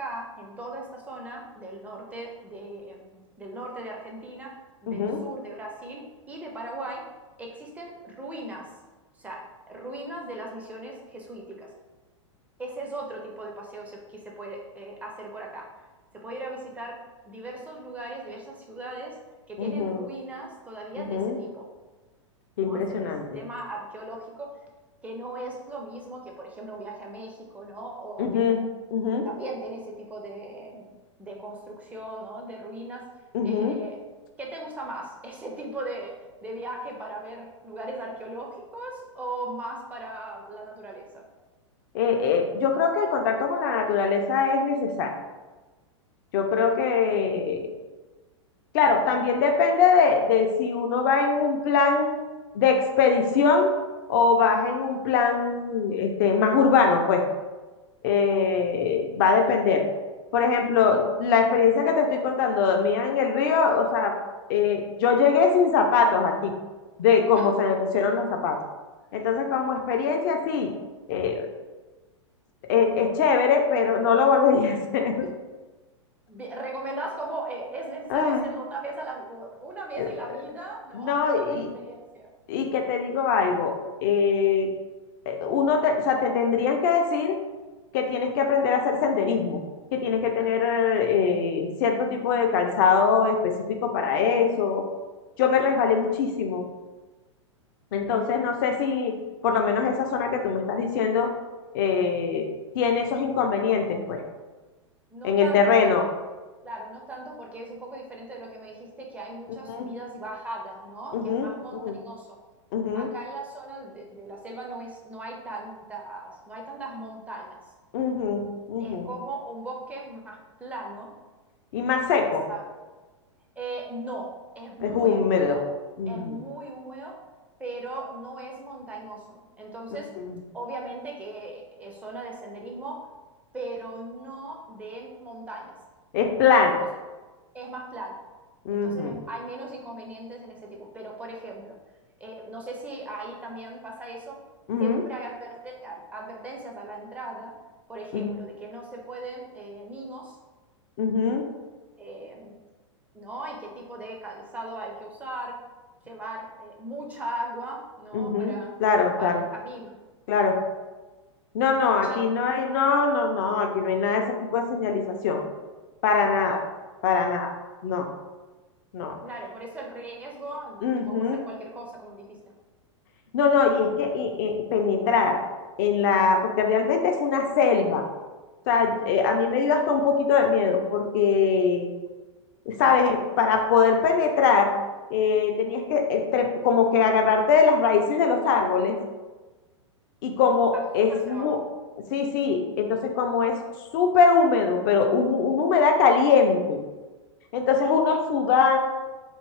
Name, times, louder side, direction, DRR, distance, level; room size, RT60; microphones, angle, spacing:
voice 1, 0.0-4.5 4.8-7.0 7.4-8.7 9.2-11.7 12.6-15.7 16.1-17.0 17.3-19.1 19.5-21.6 22.6-24.5 25.0-28.6 29.2-30.9 31.2-33.0 33.4-34.0 34.4-36.1 36.4-41.2 67.3-67.4 76.3-82.3 105.1-105.9 106.6-112.4 112.9-117.6 118.8-121.1 122.1-122.7 123.6-124.3 124.5-125.6 126.1-127.2 127.6-130.1 130.5-133.0 133.5-135.7 137.5-138.2 138.7-141.8 142.2-144.4 144.8-147.5 147.9-150.4 152.0-152.6 153.1-155.5 156.1-158.7 159.2-160.0 161.9-162.2 169.2-172.5 179.0-179.1 190.7-190.8 191.1-191.5, right 2 dB, 10° right, -1 dB, 0.5 m, -38 dB
voice 2, 4.9-5.2 19.6-20.0 21.0-21.4 22.6-23.4 28.2-28.6 28.9-29.3 33.3-33.7 41.9-45.1 46.3-47.7 48.7-52.2 52.5-53.7 54.1-57.2 58.0-59.8 60.3-64.2 64.5-66.5 67.0-68.6 69.1-70.7 71.1-71.5 72.7-75.3 78.1-78.5 80.0-80.1 80.9-81.7 82.5-83.8 84.0-84.7 85.3-87.4 87.9-89.6 89.9-94.8 95.4-96.6 97.9-99.2 99.4-101.3 101.7-102.5 102.7-104.2 105.2-106.0 109.7-109.9 111.1-111.9 112.7-113.1 117.9-119.1 121.7-122.4 124.8-125.6 126.0-126.4 130.2-130.4 136.1-136.8 138.7-139.1 144.7-145.0 148.1-148.3 151.0-151.5 158.1-158.5 158.8-159.4 160.3-160.6 161.5-165.4 166.0-166.6 167.0-167.5 167.8-168.1 168.9-169.2 170.8-171.4 173.3-175.4 175.8-178.1 178.7-181.9 182.7-184.7 185.1-189.0 190.2-191.6 192.1-193.6 193.9-196.8 197.5-198.8, left 5 dB, 40° left, 4 dB, 0.5 m, -22 dB
3.5 x 2.4 x 3.2 m, 1.2 s
figure-of-eight pair, 100°, 16 cm